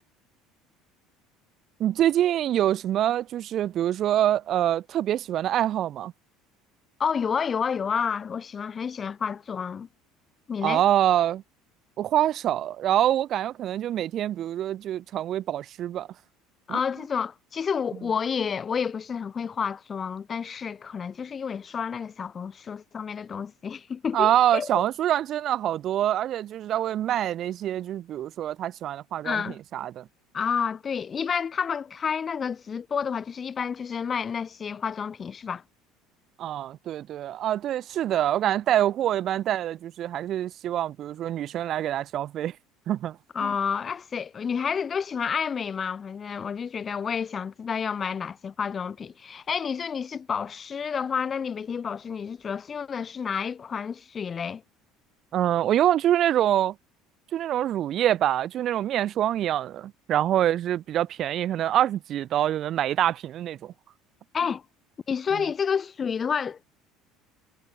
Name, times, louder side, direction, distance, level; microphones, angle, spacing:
voice 1, 1.8-6.1 10.6-11.4 12.0-16.1 16.7-16.8 24.1-30.0 36.4-42.5 42.9-43.5 55.3-56.7 57.3-63.7, right 11 dB, 50° right, 0.5 m, -25 dB
voice 2, 7.0-9.9 10.5-10.8 16.7-24.8 29.2-29.6 30.3-35.6 43.3-54.6 64.3-64.6 65.1-66.6, left 6 dB, 35° left, 1.0 m, -30 dB
supercardioid pair, 100°, 0 cm